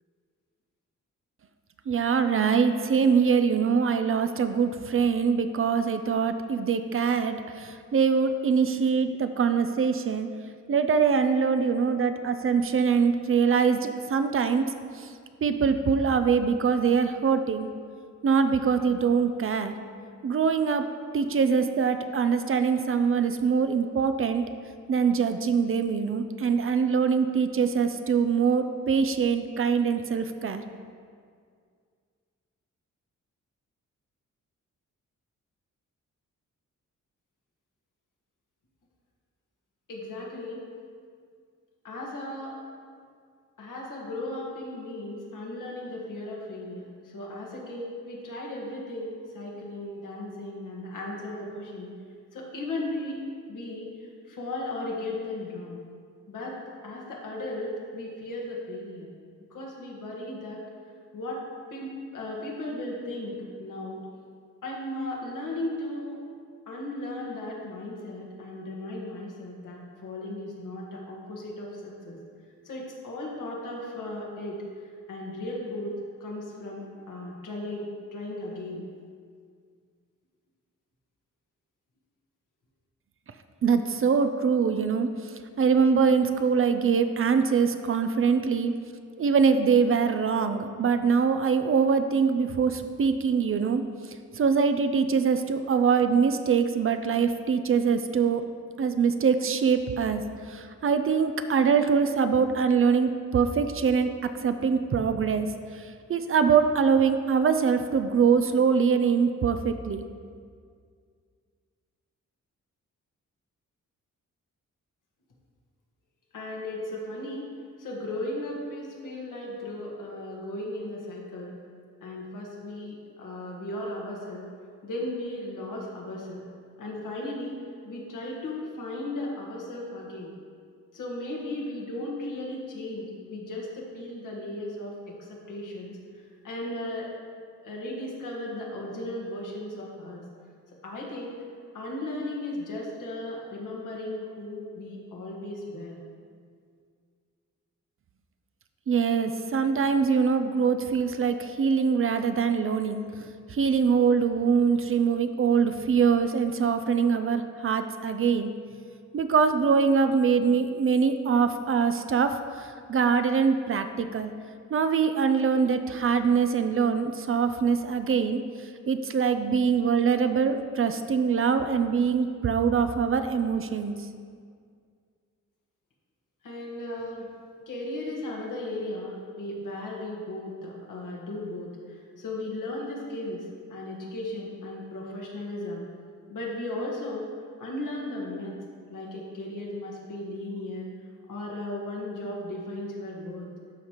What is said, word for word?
Yeah, right. Same here. You know, I lost a good friend because I thought if they cared, they would initiate the conversation. Later, I unlearned, you know, that assumption and realized sometimes people pull away because they are hurting, not because they don't care. Growing up teaches us that understanding someone is more important than judging them, you know, and unlearning teaches us to more patient, kind, and self care. Exactly. As a as a grow upping means unlearning the fear of failure. So as a kid, we tried everything, cycling, dancing, and answer the question. So even we we fall or get them wrong. But as the adult, we fear the failure because we worry that what pim- uh, people will think now. I'm uh, learning to unlearn that mindset and remind myself that falling is not the opposite of success. So it's all part of uh, it, and real growth comes from uh, trying, trying again. That's so true, you know. I remember in school I gave answers confidently, even if they were wrong. But now I overthink before speaking, you know. Society teaches us to avoid mistakes, but life teaches us to, as mistakes shape us. I think adulthood is about unlearning perfection and accepting progress. It's about allowing ourselves to grow slowly and imperfectly. And it's a funny, so growing up we feel like grow uh, going in the cycle, and first we uh, we are ourselves, then we lose ourselves, and finally we try to find ourselves again. So maybe we don't really change, we just peel the layers of expectations and uh, rediscover the original versions of us. So I think unlearning is just uh, remembering who we always were. Yes, sometimes you know growth feels like healing rather than learning. Healing old wounds, removing old fears, and softening our hearts again. Because growing up made me many of our stuff guarded and practical. Now we unlearn that hardness and learn softness again. It's like being vulnerable, trusting love, and being proud of our emotions. And uh, career is another area we where we both uh, do both. So we learn the skills and education and professionalism, but we also unlearn the myths like a career must be linear or uh, one job defines your worth.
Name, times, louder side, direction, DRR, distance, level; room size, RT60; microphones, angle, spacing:
voice 1, 1.9-10.3 10.7-15.1 15.4-17.7 18.2-19.7 20.2-20.8 21.1-24.4 24.9-30.6 83.6-88.7 89.2-93.8 94.3-98.4 98.8-104.1 104.4-110.0 148.9-158.5 159.1-164.3 164.7-174.0, right 6 dB, 45° right, 9 dB, 0.4 m, -24 dB
voice 2, 39.9-40.7 41.8-42.6 43.6-51.9 52.3-53.2 53.5-53.9 54.2-55.8 56.3-59.1 59.5-60.6 61.1-61.4 61.7-64.0 64.6-66.2 66.7-72.2 72.6-75.9 76.2-78.9 116.3-117.5 117.8-121.6 122.0-124.5 124.8-126.5 126.8-130.3 130.9-136.0 136.4-137.1 137.6-140.3 140.8-141.4 141.7-146.0 176.4-177.3 177.7-185.9 186.3-187.3 187.6-188.6 188.9-190.9 191.3-193.5, left 1 dB, 85° left, -3 dB, 1.5 m, -36 dB
12.0 x 5.0 x 3.0 m, 2.1 s
wide cardioid pair, 115°, 31 cm